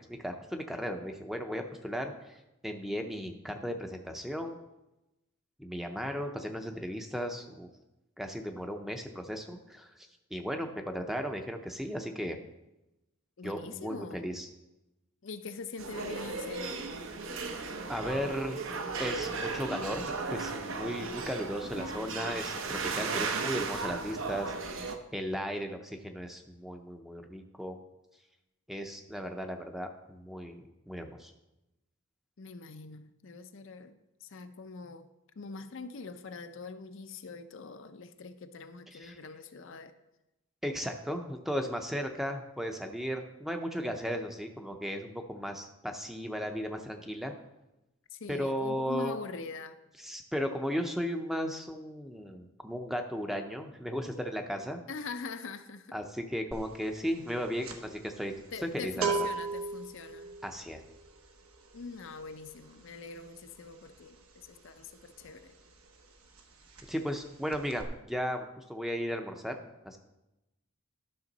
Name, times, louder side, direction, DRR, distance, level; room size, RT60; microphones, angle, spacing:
voice 1, 0.0-4.6 5.6-7.7 8.2-12.4 13.4-14.5 17.9-18.6 19.0-27.8 28.7-31.3 38.9-39.2 40.6-47.3 48.3-49.2 50.0-54.8 55.9-58.4 58.8-59.3 60.4-60.8 66.9-69.6 69.8-70.0, equal, ahead, 4 dB, 0.6 m, -36 dB
voice 2, 13.4-14.3 15.2-16.9 32.4-35.1 35.4-39.9 48.1-49.8 54.9-56.0 58.5-60.4 61.7-65.5, left 4 dB, 60° left, 9 dB, 0.5 m, -43 dB
sound 1, 15.8-25.0, right 4 dB, 65° right, 0.8 m, -36 dB
sound 2, 56.5-56.8 57.0-65.6 65.9-66.1 66.4-67.2 67.5-67.8, right 4 dB, 85° right, 1.1 m, -37 dB
12.0 x 6.2 x 4.0 m, 0.95 s
head